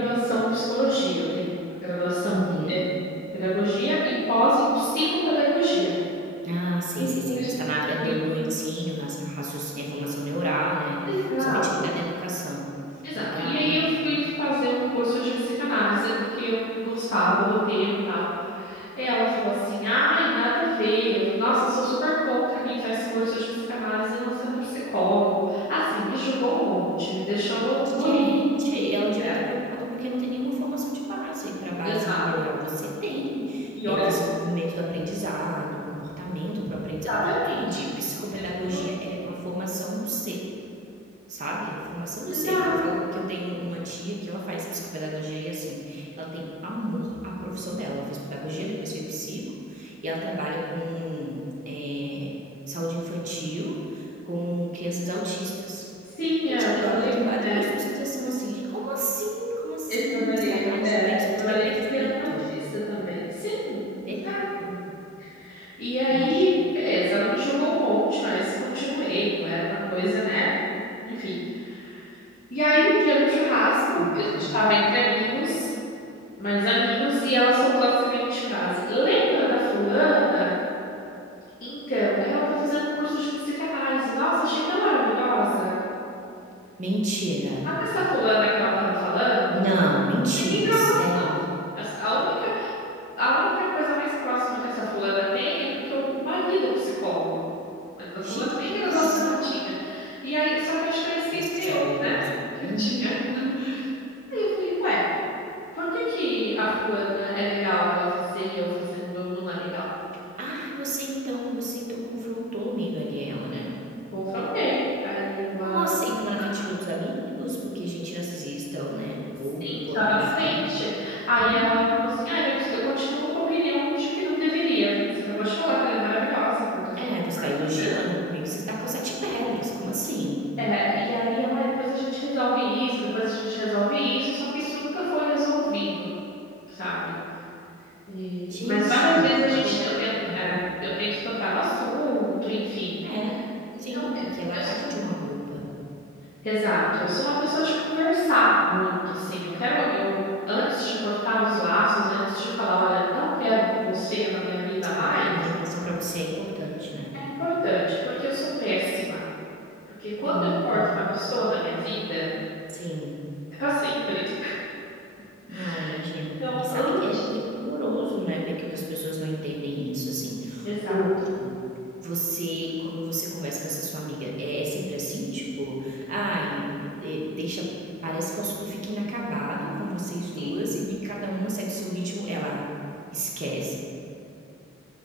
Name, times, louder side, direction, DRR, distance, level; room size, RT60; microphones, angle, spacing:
voice 1, 0.0-2.3 2.7-2.8 3.3-5.9 7.0-7.5 8.0-8.1 11.1-11.8 13.0-28.3 29.2-29.3 31.8-32.2 33.8-34.1 37.1-37.6 38.6-38.8 42.3-42.7 56.2-57.6 59.9-61.6 61.9-62.6 62.9-64.8 65.4-70.5 71.0-72.1 72.5-75.7 76.4-80.5 81.6-85.8 87.6-89.7 90.4-91.4 91.7-92.7 93.2-97.4 98.0-99.3 99.6-102.2 102.6-103.1 103.5-103.7 104.3-105.0 105.7-109.8 113.5-113.6 114.1-115.9 119.6-127.0 127.8-127.9 130.6-136.1 136.7-137.1 138.1-143.0 143.9-144.2 144.5-144.7 146.4-150.2 150.5-155.3 157.1-159.2 159.8-162.3 163.6-164.6 165.5-166.0 166.4-167.0 170.6-171.0 180.3-180.6, equal, 50° left, -11 dB, 1.5 m, -25 dB
voice 2, 2.3-2.8 6.4-13.9 28.0-40.4 41.3-49.4 49.7-51.3 51.7-52.3 52.7-55.8 56.7-62.5 64.0-64.1 64.6-64.7 66.1-66.3 74.0-74.5 86.8-87.7 89.5-91.4 98.2-99.6 101.3-102.2 102.6-103.6 110.4-113.7 115.6-120.6 121.4-122.2 127.0-130.4 138.5-139.3 139.6-139.9 140.2-140.6 143.0-143.4 143.8-145.6 154.9-157.1 160.2-160.8 162.7-163.2 165.5-171.1 171.4-171.5 172.0-177.6 178.0-182.6 183.1-183.8, right 1 dB, 40° right, -3 dB, 1.2 m, -30 dB
6.6 x 6.1 x 3.9 m, 2.7 s
head